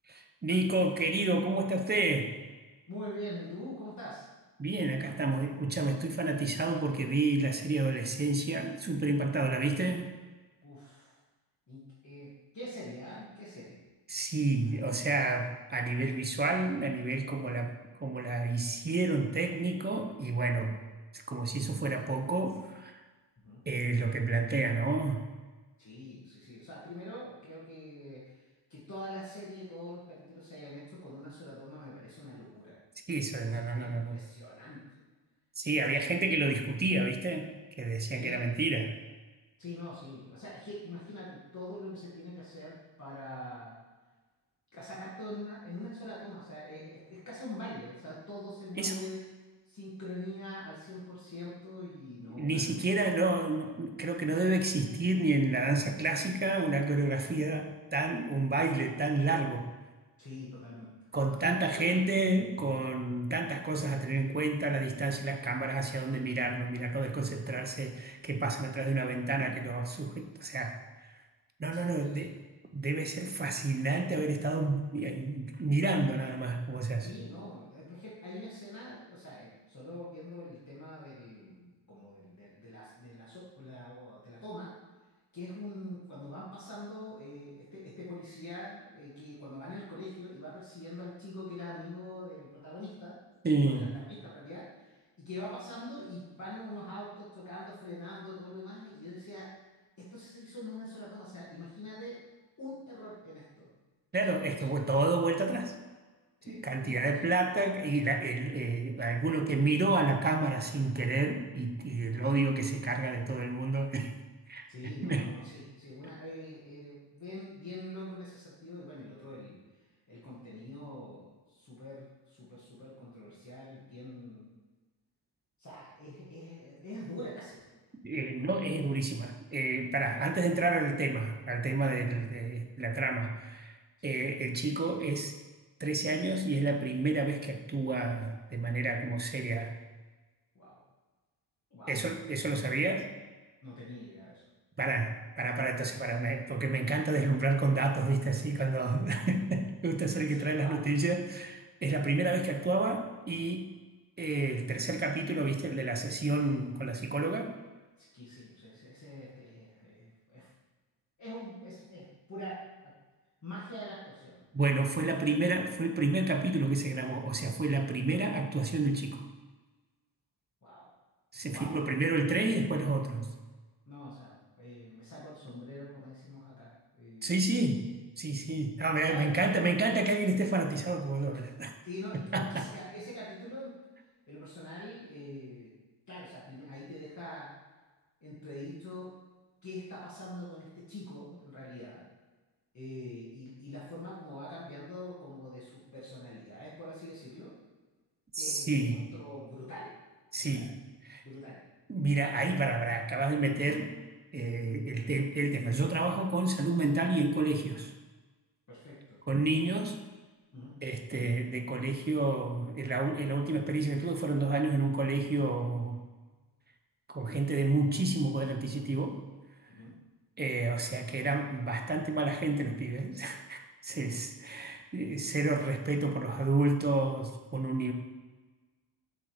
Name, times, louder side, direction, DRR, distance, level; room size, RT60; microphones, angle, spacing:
voice 1, 0.1-2.3 4.6-10.1 14.1-17.7 18.0-20.8 21.1-23.0 23.7-25.2 33.1-34.2 35.6-38.9 48.8-49.0 52.4-59.7 61.1-70.8 71.0-71.1 71.6-72.3 72.7-77.1 93.4-93.9 104.1-105.7 106.5-114.1 114.5-115.3 128.0-133.8 134.0-135.3 135.8-139.7 141.9-143.1 144.8-153.7 154.2-157.5 164.5-169.2 171.3-173.3 177.2-177.8 178.2-181.7 182.1-182.7 198.3-199.0 200.3-200.7 201.0-201.2 201.9-203.9 204.3-207.9 209.3-210.0 210.8-216.0 217.1-219.2 220.4-227.9, right 3 dB, 25° right, 5 dB, 0.6 m, -30 dB
voice 2, 2.9-4.3 10.6-11.2 11.7-13.8 14.5-14.8 23.4-23.7 25.8-32.8 33.1-34.9 35.7-36.2 38.1-38.4 39.6-43.8 44.7-49.2 49.6-52.7 60.2-62.0 71.7-72.3 77.0-84.7 85.3-93.2 93.6-93.9 94.2-99.5 100.0-102.2 102.6-103.7 104.2-104.8 106.4-107.3 112.1-112.3 114.7-124.5 125.6-127.7 128.2-128.9 129.9-130.2 131.8-132.0 134.0-134.2 138.6-138.9 140.5-140.8 141.7-142.0 143.6-144.4 150.3-150.8 158.0-160.5 161.2-162.9 163.4-164.4 164.9-165.2 168.1-168.3 170.6-170.9 171.5-171.8 173.9-177.6 179.1-179.6 181.8-183.7 184.3-185.7 186.1-187.6 188.2-189.1 189.6-192.0 192.7-197.5 198.4-199.9 200.4-200.7 201.2-201.6 207.7-207.8 208.7-209.2 210.5-210.8 219.7-219.9, left 1 dB, 40° left, -6 dB, 1.7 m, -45 dB
7.3 x 4.0 x 4.8 m, 1.3 s
wide cardioid pair, 125°, 44 cm